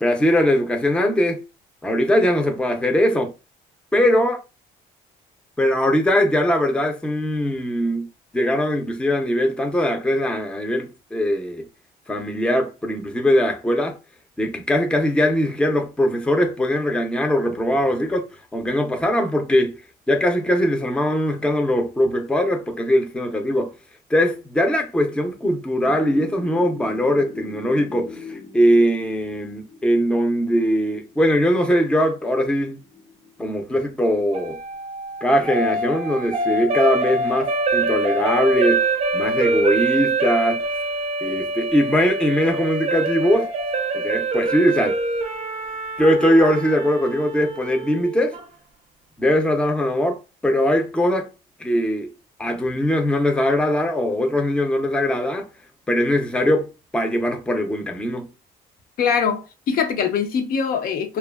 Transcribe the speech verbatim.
Pero así era la educación antes. Ahorita ya no se puede hacer eso. Pero, pero ahorita ya la verdad es un... Llegaron inclusive a nivel, tanto de la clase, a nivel eh, familiar, pero inclusive de la escuela, de que casi casi ya ni siquiera los profesores podían regañar o reprobar a los hijos, aunque no pasaran, porque ya casi casi les armaban un escándalo los propios padres, porque así es el sistema educativo. Entonces, ya la cuestión cultural y estos nuevos valores tecnológicos, eh, en donde, bueno, yo no sé, yo ahora sí, como clásico, cada generación donde se ve cada vez más intolerables, más egoístas, este, y, y menos comunicativos. Entonces, pues sí, o sea, yo estoy ahora sí de acuerdo contigo, debes poner límites, debes tratarlos con amor, pero hay cosas que a tus niños no les va a agradar o a otros niños no les agrada, pero es necesario para llevarlos por el buen camino. Claro, fíjate que al principio... Eh,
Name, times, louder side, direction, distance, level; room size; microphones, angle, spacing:
voice 1, 0.0-1.4 1.8-3.3 3.9-4.4 5.6-8.1 8.3-11.7 12.1-14.0 14.4-18.3 18.5-19.8 20.1-23.7 24.1-32.8 33.4-34.6 35.2-38.8 39.1-40.6 41.2-43.5 43.9-45.0 46.0-48.4 49.2-51.3 51.6-52.1 52.4-55.5 55.9-58.3, equal, 5° left, 0.4 m, -21 dB
sound 1, 25.8-33.4, left 4 dB, 80° left, 0.8 m, -40 dB
Chinese flute Hulusi, 34.3-48.4, right 2 dB, 40° right, 0.6 m, -25 dB
voice 2, 59.0-61.2, left 6 dB, 60° left, 0.5 m, -22 dB
2.5 x 2.2 x 2.2 m
cardioid pair, 110°, 17 cm